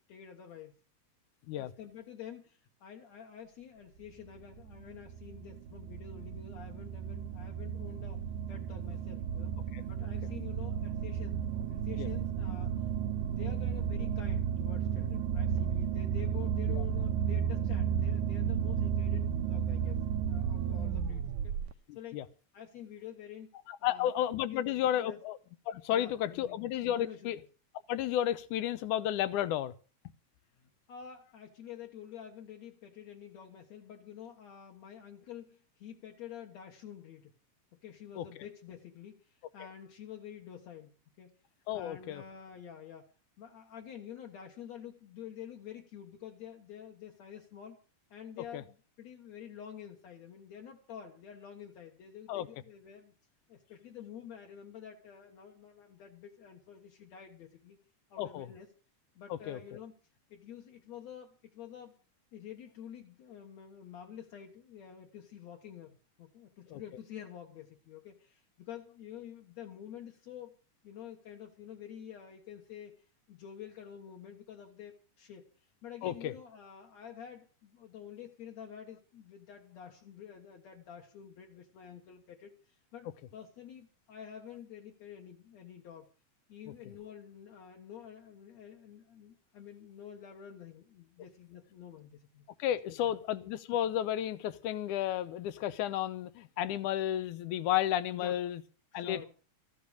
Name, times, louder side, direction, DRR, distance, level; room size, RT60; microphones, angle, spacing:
voice 1, 0.1-0.7 1.6-8.2 8.5-9.5 9.9-11.4 11.7-12.8 13.3-22.2 22.5-23.5 23.8-24.2 24.5-25.2 25.9-26.6 26.9-27.3 30.6-37.3 37.8-41.4 41.7-43.1 43.4-47.8 48.1-53.1 53.5-57.8 58.1-58.7 59.2-59.9 60.3-62.0 62.3-70.6 70.8-75.5 75.8-86.1 86.5-92.5 92.9-93.1 98.1-98.4 98.9-99.3, left 9 dB, 65° left, 1 dB, 2.5 m, -48 dB
checking the nuclear reactor, 4.2-21.7, right 8 dB, 80° right, 2.3 m, -33 dB
voice 2, 23.7-25.4 25.7-27.4 27.9-29.7 38.2-38.3 41.7-42.2 48.5-48.6 52.3-52.5 58.2-58.5 59.3-59.6 66.7-66.8 76.0-76.3 92.6-98.6 98.9-99.3, left 11 dB, 85° left, 15 dB, 2.4 m, -32 dB
14.5 x 11.0 x 6.4 m, 0.36 s
omnidirectional pair, 3.5 m